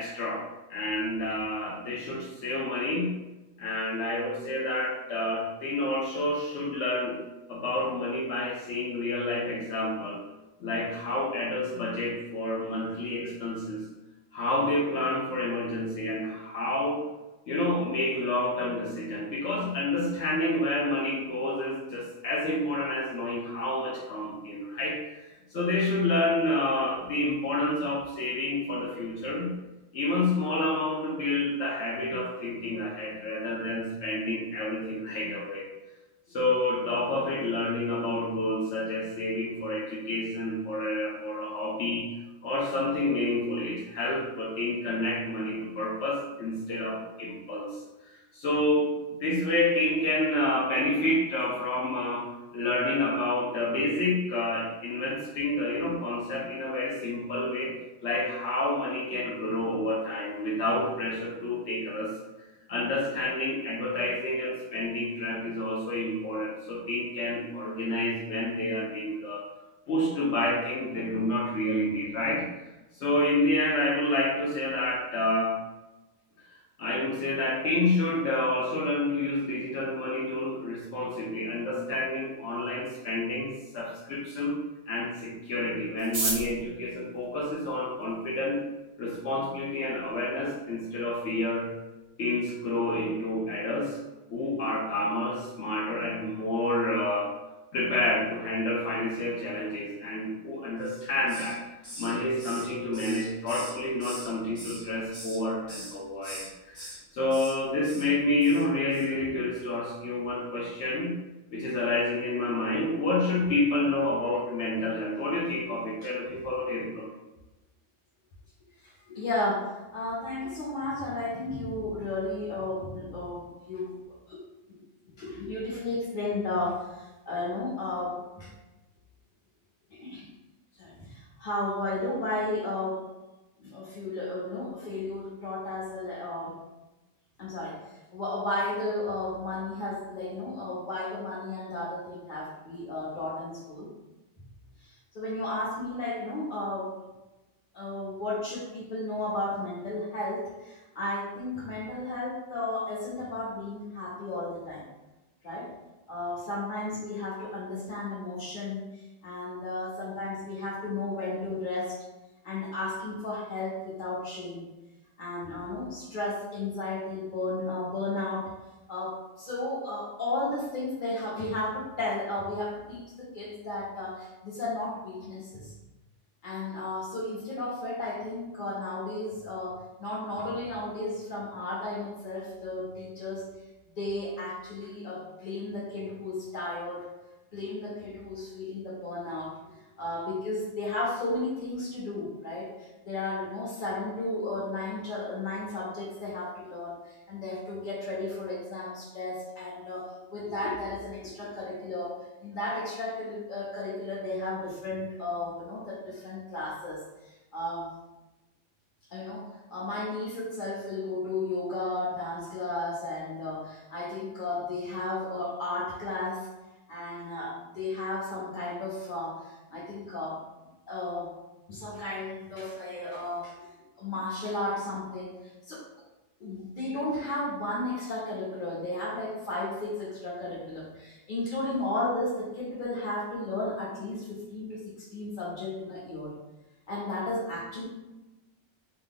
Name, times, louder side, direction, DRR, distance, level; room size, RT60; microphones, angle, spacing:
voice 1, 0.0-3.2 3.6-7.2 7.5-10.2 10.6-13.9 14.3-17.0 17.5-29.6 29.9-35.7 36.3-42.1 42.4-47.8 48.1-48.9 49.2-57.8 58.0-62.1 62.7-69.5 69.9-72.5 72.9-75.6 76.8-84.5 84.9-88.6 89.0-91.7 92.2-94.0 94.3-97.3 97.7-101.6 102.0-111.2 111.5-117.1, left 2 dB, 80° left, -5 dB, 0.9 m, -29 dB
sound 1, 86.0-88.2 89.0-89.1 89.3-89.4 89.7-90.2 90.5-90.6 90.8-91.2 91.5-91.7 92.1-92.4, right 2 dB, 50° right, 0.4 m, -33 dB
Hiss, 100.8-101.6 101.8-104.3 104.6-105.4 105.7-105.9 106.2-107.0 107.3-107.6 107.8-108.1 108.4-108.6 108.9-109.1, equal, 15° left, 0.9 m, -42 dB
voice 2, 116.0-116.4 118.8-124.4 124.7-124.8 125.0-128.5 129.9-130.3 130.8-133.1 133.6-136.6 137.4-143.9 144.4-144.5 144.8-147.0 147.7-154.8 155.4-155.8 156.1-162.0 162.4-164.6 165.2-168.5 168.9-175.7 176.4-183.5 183.9-187.1 187.5-207.9 209.1-216.5 216.9-221.3 221.7-223.7 224.0-225.4 225.7-225.9 226.4-236.3 236.9-237.8, left 2 dB, 45° left, -6 dB, 1.2 m, -34 dB
2.8 x 2.2 x 3.5 m, 1.0 s
omnidirectional pair, 1.2 m